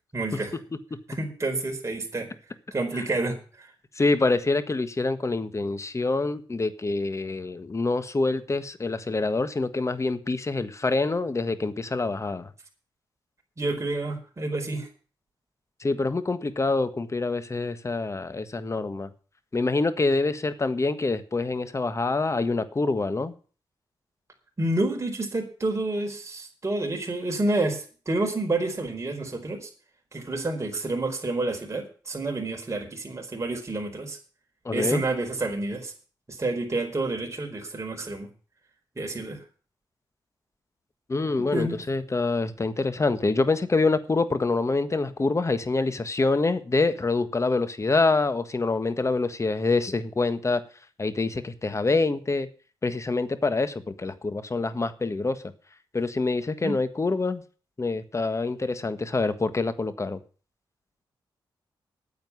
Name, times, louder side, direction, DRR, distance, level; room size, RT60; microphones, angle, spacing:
voice 1, 0.1-0.5 1.1-2.3 2.7-3.7 13.6-14.9 24.6-29.7 30.1-34.2 34.7-35.9 36.3-38.3 39.0-39.4 41.5-41.8 56.6-56.7, right 2 dB, 35° right, 2 dB, 4.5 m, -29 dB
voice 2, 4.0-12.5 15.8-19.1 19.5-23.3 34.6-35.0 41.1-50.6 51.0-52.5 52.8-55.4 55.9-57.4 57.8-60.2, left 3 dB, 35° left, 12 dB, 1.6 m, -26 dB
9.5 x 8.0 x 9.5 m, 0.40 s
cardioid pair, 60°, 9 cm